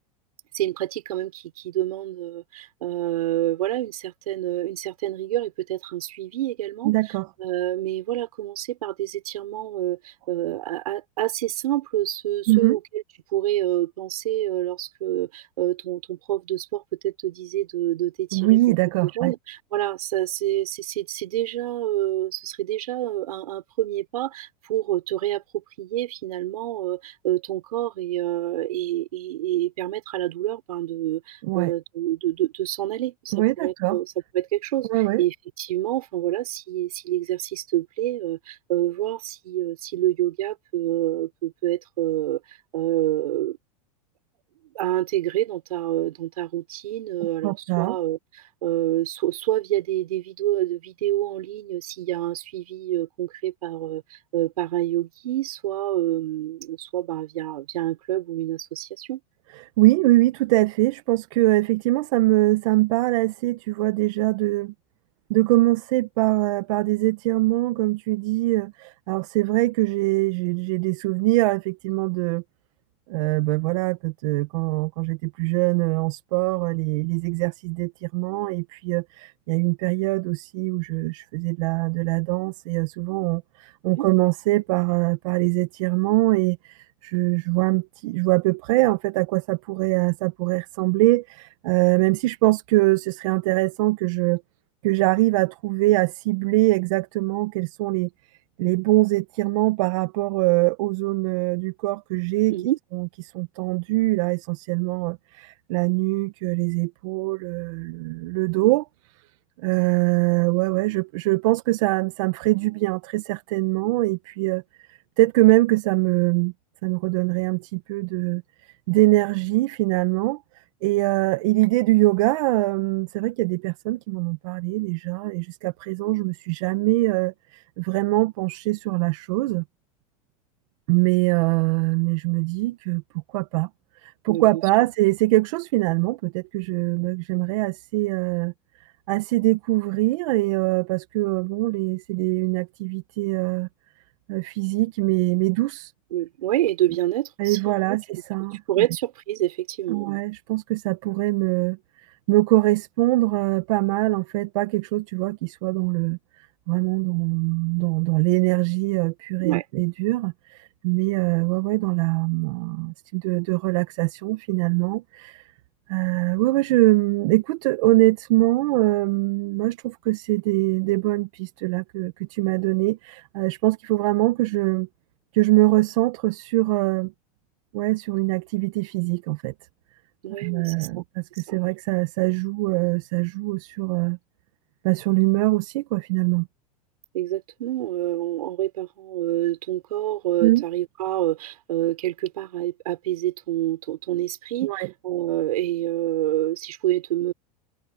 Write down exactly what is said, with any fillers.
C'est une pratique quand même qui qui demande, heu heu, voilà une certaine, heu, une certaine rigueur et peut-être un suivi également. D'accord. Heu, mais voilà, commencer par des étirements, heu heu, a a assez simples, ceux Mmh ceux mh. auxquels tu pourrais, heu, penser, heu, lorsque, heu, ton ton prof de sport peut-être te disait de de t'étirer Oui, pour pour les d'accord, ouais. jambes. Voilà, ça c'est c'est c'est c'est déjà, heu, ce serait déjà, heu, un un premier pas pour, heu, te réapproprier finalement, heu heu, ton corps et heu et et et permettre à la douleur, ben, de, Ouais. heu, de de de de s'en aller. Ça Ouais, pourrait être, d'accord. heu, ça pourrait être quelque chose Ouais, ouais. et effectivement, enfin voilà, si si l'exercice te plaît, heu heu, voir si, heu, si le yoga peut, heu, peut peut être, heu heu, à intégrer dans ta, heu, dans ta routine, heu, Pourquoi alors pas? soit, heu heu, soit soit via des des vidéos, heu, vidéos en ligne s'il y a un suivi, heu, concret par, heu heu, par un yogi, soit, hem, soit, bah, via via un club ou une association. Oui, oui, oui, tout à fait. Je pense qu'effectivement ça me ça me parle assez, tu vois, déjà de de commencer par, heu, par des étirements comme tu dis, heu. Alors c'est vrai que j'ai j'ai j'ai des souvenirs effectivement de, heu, bah, voilà quand, heu, quand quand j'étais plus jeune, heu, en sport, les les exercices d'étirement et puis, heu, il y a eu une période aussi où je je faisais de la de la danse et heu, souvent on on Mmh. commençait par, heu, par les étirements et je je vois un petit je vois à peu près en fait à quoi ça pourrait, heu, ça pourrait ressembler. Heu, même si je pense que ce serait intéressant que je que j'arrive à trouver, à cibler exactement quels sont les les bons étirements par rapport, heu, aux zones, heu, du corps que j'ai Mmh qui mh. sont qui sont tendues là essentiellement, heu, la nuque, heu, les épaules, heu, le le dos. Heu, ouais, ouais, je je pense que ça ça me ferait du bien très certainement et puis, heu, peut-être que même que ça me ça me redonnerait un petit peu de d'énergie finalement et heu et l'idée du yoga, hem, c'est vrai qu'il y a des personnes qui m'en ont parlé déjà et jusqu'à présent je me suis jamais, heu, vraiment penchée sur la chose. Mais heu, mais je me dis que pourquoi pas? Mais Pourquoi bien sûr. pas? C'est c'est quelque chose finalement peut-être que je bah, que j'aimerais assez, heu, assez découvrir et heu, parce que, heu, bon les c'est des une activité, heu heu, physique mais mais douce. Mmh, ouais et de bien-être Et aussi. Ouais, voilà, c'est tu ça. tu tu pourrais être surprise effectivement, ouais. Ouais, je pense que ça pourrait me me correspondre, heu, pas mal en fait, pas quelque chose tu vois qui soit dans le vraiment dans dans dans l'énergie, heu, pure et Ouais. et dure. Mais heu, ouais, ouais dans la un style de de relaxation finalement. Heu, ouais, ouais je, mmh, écoute honnêtement, hem, moi je trouve que c'est des des bonnes pistes là que que tu m'as données. Heu, je pense qu'il faut vraiment que je que je me recentre sur, heu, ouais sur une activité physique en fait. Ouais, mais c'est ça, Heu, parce c'est que ça. c'est vrai que ça ça joue, heu, ça joue sur, heu, bah, sur l'humeur aussi quoi finalement. Exactement, heu, en en réparant, heu, ton corps, heu, Mmh. tu arriveras, heu heu, quelque part à ép apaiser ton ton ton esprit, Ouais. heu et heu, si je pouvais te me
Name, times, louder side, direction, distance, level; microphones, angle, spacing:
voice 1, 0.5-6.9 7.4-13.0 13.3-18.7 19.0-34.9 35.2-43.6 44.7-59.2 83.8-84.1 102.5-102.8 134.3-134.6 146.1-148.0 148.5-150.2 159.4-159.6 180.2-181.0 181.5-181.6 187.1-197.3, right 14 dB, 80° right, 6.4 m, -27 dB
voice 2, 6.8-7.3 12.5-12.8 18.3-19.3 31.4-31.7 33.3-34.0 34.9-35.2 47.4-48.0 59.8-64.7 65.3-72.4 73.1-94.4 94.8-98.1 98.6-102.6 102.9-108.9 109.6-116.5 116.8-118.4 118.9-129.6 130.9-133.0 133.3-133.7 134.0-138.5 139.1-143.7 144.3-145.9 147.4-148.9 149.9-165.4 165.9-174.9 175.3-177.1 177.7-179.5 180.4-184.2 184.8-186.5 190.4-190.6 194.6-194.9, right 20 dB, 60° right, 1.4 m, -23 dB
supercardioid pair, 140°, 19 cm